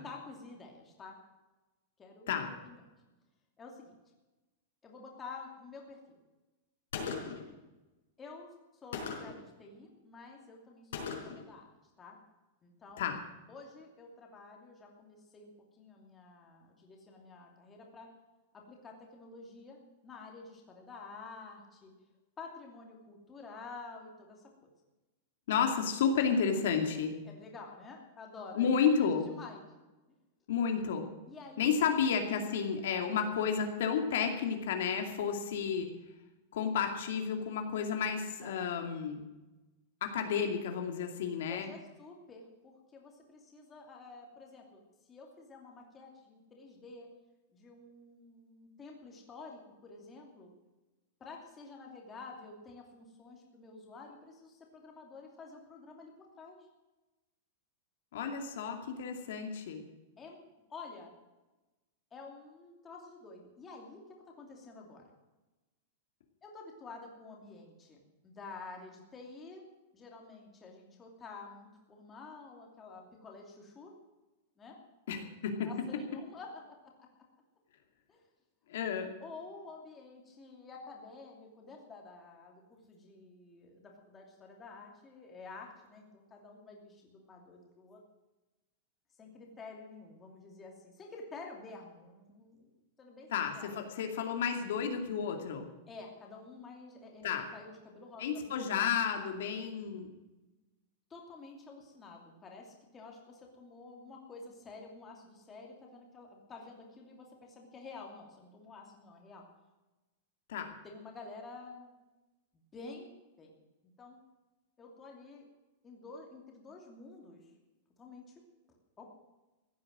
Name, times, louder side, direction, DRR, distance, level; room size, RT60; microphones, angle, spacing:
voice 1, 0.0-1.2 2.0-2.8 3.6-3.9 4.8-6.2 8.2-8.5 8.8-11.7 12.0-12.2 12.6-13.1 13.5-18.1 18.5-19.8 20.0-21.9 22.4-24.5 27.2-29.7 31.3-31.8 38.4-38.5 41.5-44.8 45.1-47.1 47.5-50.5 51.2-56.6 60.2-60.4 60.7-61.1 62.1-64.0 64.4-65.1 66.4-69.6 69.9-73.9 74.6-74.8 75.6-76.8 78.1-78.2 79.2-88.0 89.2-92.7 93.0-93.8 95.9-98.7 101.1-109.4 110.8-111.9 112.7-113.1 113.4-113.5 114.0-114.2 114.8-115.4 115.8-117.4 118.0-118.3 119.0-119.1, left 3 dB, 15° left, 0 dB, 2.7 m, -50 dB
Gunshot gunfire, 6.9-7.5 8.9-9.5 10.9-11.5, left 5 dB, 85° left, 4.6 m, -39 dB
voice 2, 25.5-27.2 28.6-29.3 30.5-31.0 31.6-35.9 36.5-39.2 40.0-41.7 58.1-59.8 75.1-75.7 78.7-79.1 93.3-95.7 97.2-97.4 98.2-100.1 110.5-110.7, left 6 dB, 70° left, 4 dB, 2.4 m, -31 dB
16.0 x 9.5 x 7.5 m, 1.1 s
supercardioid pair, 170°, 0 cm